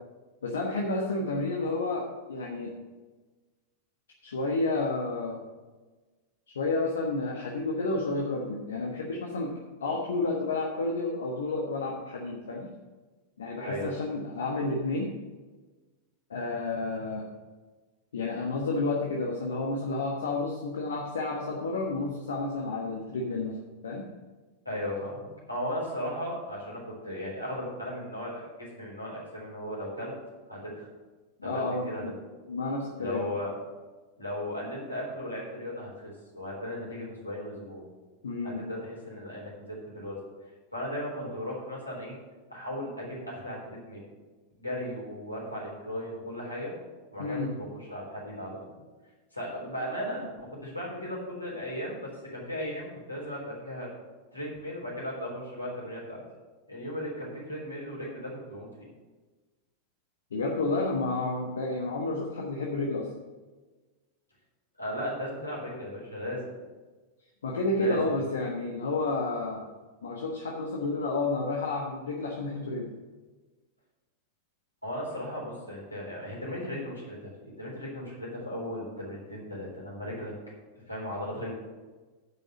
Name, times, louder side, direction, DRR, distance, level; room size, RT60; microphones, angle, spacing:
voice 1, 0.4-2.7 4.2-5.4 6.5-9.5 9.8-12.7 13.4-15.1 16.3-17.3 18.1-23.6 23.8-24.1 31.4-32.1 32.5-33.2 38.2-38.6 47.2-47.5 60.3-63.1 67.4-69.6 70.0-72.9, left 2 dB, 65° left, -1 dB, 1.2 m, -30 dB
voice 2, 24.7-30.2 30.5-30.9 31.4-32.0 33.0-33.5 34.2-37.8 38.6-40.2 40.7-42.2 42.5-44.0 44.6-46.7 47.1-48.8 49.3-53.9 54.3-56.2 56.7-58.9 64.8-66.5 67.8-68.2 74.8-80.3 80.9-81.5, left 1 dB, 85° left, -4 dB, 3.7 m, -36 dB
9.6 x 5.4 x 7.6 m, 1.3 s
figure-of-eight pair, 90°, 0 cm